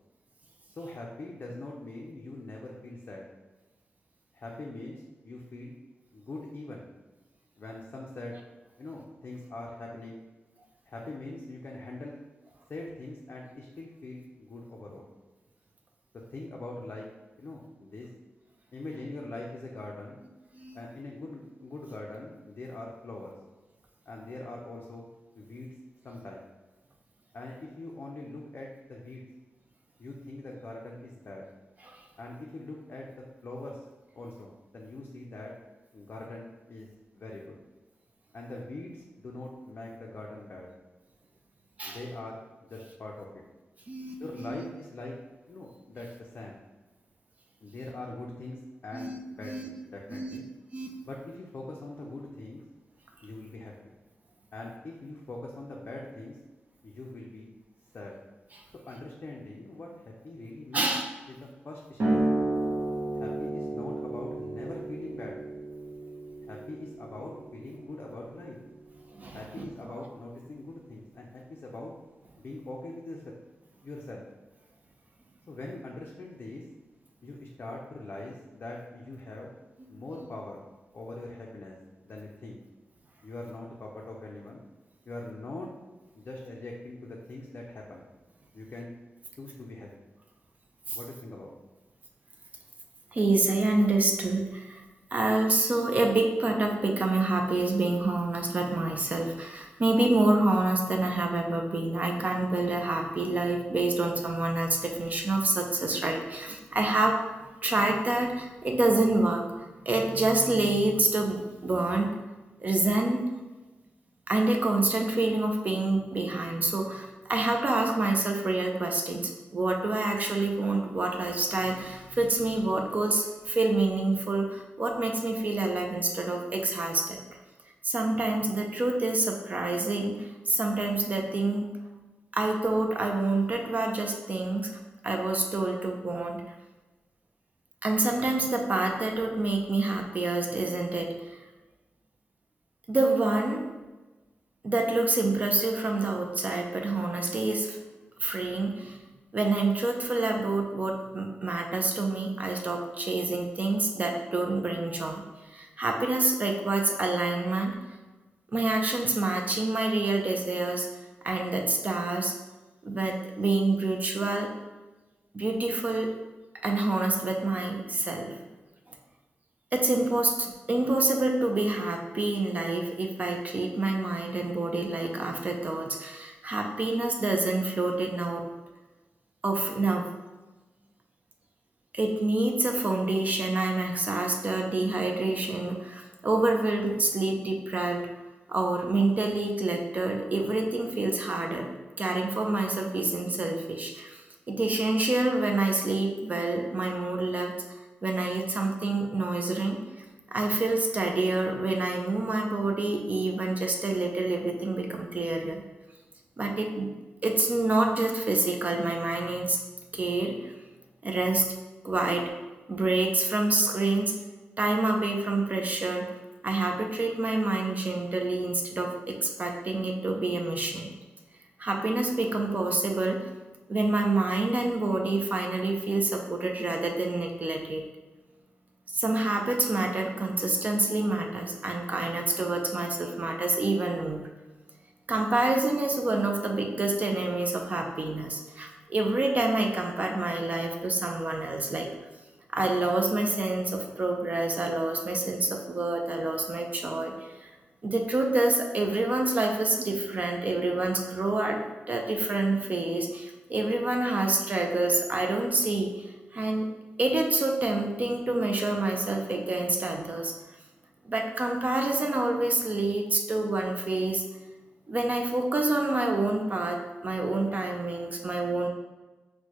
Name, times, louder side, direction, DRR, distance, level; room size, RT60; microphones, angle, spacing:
voice 1, 0.7-3.3 4.3-5.7 6.1-6.9 7.6-8.3 8.8-10.2 10.9-12.2 12.7-15.0 16.3-17.1 17.4-18.1 18.7-20.2 20.7-23.4 24.1-25.1 25.3-25.8 26.0-26.5 27.3-29.2 30.0-31.5 32.2-33.9 34.1-35.5 35.9-37.6 38.3-40.7 41.8-43.4 44.2-45.1 45.5-46.6 47.6-50.4 51.0-52.6 53.2-53.9 54.5-56.4 56.8-57.5 57.9-58.2 58.9-60.9 61.3-62.2 63.1-65.4 66.4-68.6 69.3-71.9 72.4-73.2 73.8-74.2 75.5-76.7 77.2-79.5 79.9-80.6 80.9-81.8 82.0-82.6 83.2-84.6 85.1-85.7 86.1-88.0 88.5-88.9 89.4-89.9 90.9-91.5, left 2 dB, 50° left, -2 dB, 0.4 m, -42 dB
voice 2, 43.9-44.6 48.9-49.7 50.1-50.4 50.7-50.9 60.7-61.1 69.2-69.7 90.9-91.0 93.1-94.8 95.1-107.2 107.6-109.5 109.9-112.1 112.6-113.2 114.3-127.2 127.8-131.7 132.3-134.7 135.0-136.4 137.8-141.1 142.9-143.6 144.6-147.8 148.2-149.0 149.3-155.2 155.5-157.8 158.5-160.9 161.2-162.3 162.8-164.5 165.3-166.1 166.6-168.4 169.7-178.5 179.4-180.1 181.9-188.0 188.5-191.7 192.0-194.2 194.5-197.5 198.0-199.8 200.3-205.6 206.4-206.9 207.2-209.6 209.9-210.5 211.0-211.5 211.8-212.2 212.7-214.1 214.6-216.1 216.4-220.9 221.6-223.2 223.7-227.9 228.9-234.3 235.1-241.9 242.5-247.5 247.8-251.6 251.9-256.1 256.3-256.7 257.0-260.3 261.0-264.2 264.9-268.7, right 2 dB, 40° right, 2 dB, 0.4 m, -27 dB
sound 1, 62.0-69.1, right 2 dB, 65° right, 0.8 m, -33 dB
4.4 x 2.1 x 2.8 m, 1.2 s
wide cardioid pair, 90°, 4 cm